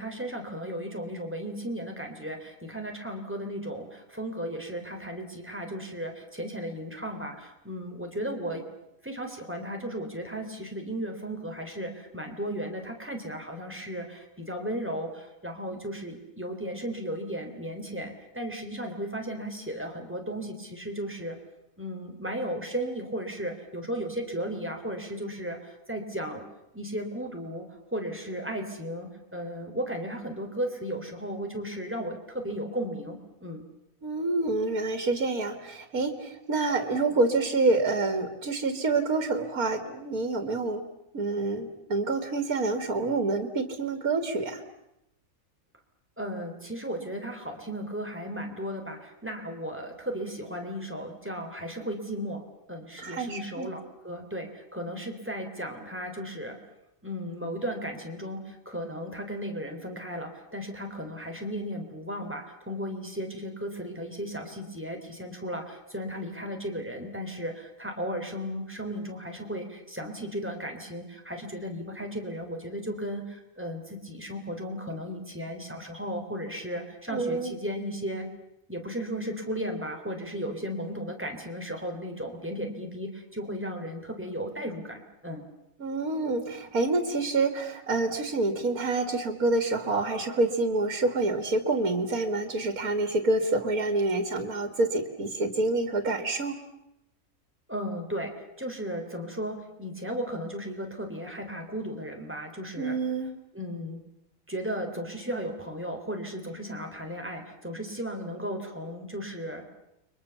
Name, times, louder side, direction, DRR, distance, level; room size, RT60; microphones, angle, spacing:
voice 1, 0.0-8.6 9.0-21.4 21.8-26.4 26.7-33.6 46.2-52.4 52.7-56.6 57.0-78.3 78.7-85.4 97.7-103.0 103.5-104.0 104.5-109.6, equal, 10° right, 3 dB, 3.5 m, -35 dB
voice 2, 34.0-40.8 41.1-44.6 53.0-53.7 77.1-77.6 85.8-96.6 102.8-103.3, right 3 dB, 80° right, 7 dB, 2.6 m, -27 dB
30.0 x 23.0 x 7.1 m, 0.86 s
omnidirectional pair, 1.5 m